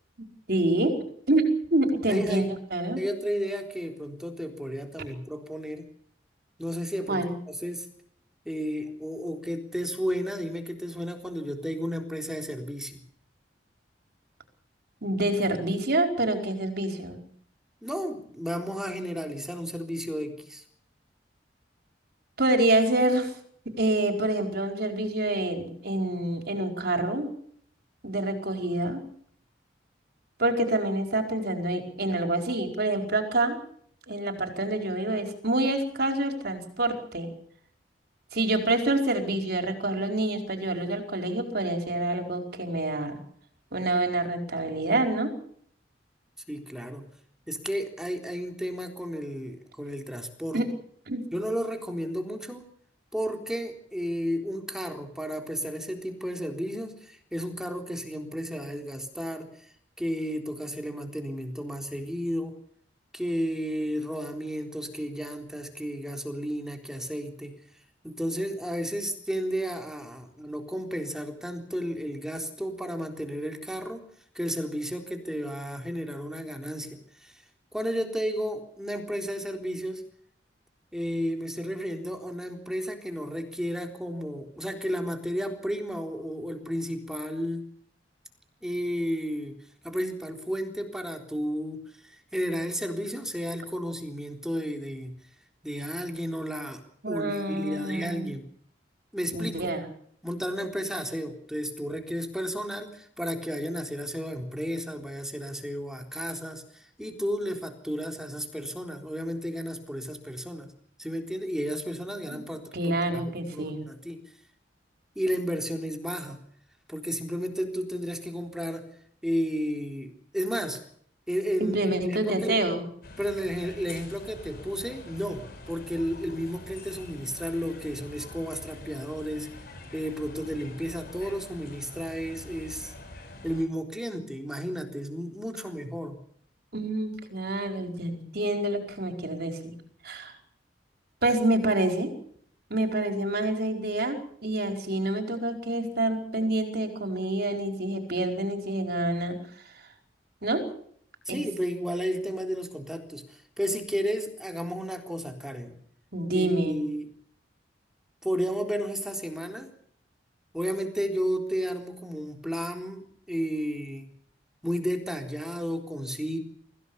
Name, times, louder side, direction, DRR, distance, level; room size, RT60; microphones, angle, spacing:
voice 1, 0.5-0.9 1.3-2.4 2.7-3.0 7.1-7.3 15.0-17.2 22.4-23.3 23.6-27.3 28.0-29.0 30.4-33.6 34.1-37.3 38.3-43.2 43.7-45.3 50.5-50.7 51.1-51.3 97.0-98.3 99.3-99.8 112.3-112.4 112.7-113.8 121.6-122.9 136.7-139.7 140.0-140.3 141.2-142.1 142.7-149.4 150.4-150.6 151.3-151.4 156.1-156.8, right 1 dB, 60° right, 4 dB, 4.8 m, -27 dB
voice 2, 2.1-2.5 3.0-5.9 6.6-7.9 8.5-13.0 17.8-20.6 46.5-47.1 47.5-50.6 51.3-52.6 53.1-59.7 60.0-62.5 63.1-67.6 68.0-74.0 74.3-77.4 77.7-80.0 80.9-87.7 88.6-89.6 89.8-95.1 95.6-96.8 97.1-98.5 99.1-99.6 100.2-110.7 111.0-114.2 115.2-116.4 116.9-118.9 119.2-120.8 121.3-122.6 123.2-129.5 129.9-132.9 133.4-136.1 151.3-155.8 156.3-157.1 158.2-159.7 160.5-164.1 164.6-166.4, equal, 5° right, 3 dB, 3.8 m, -32 dB
sound 1, 123.0-133.6, left 2 dB, 60° left, 5.5 m, -45 dB
25.0 x 17.0 x 7.1 m, 0.62 s
head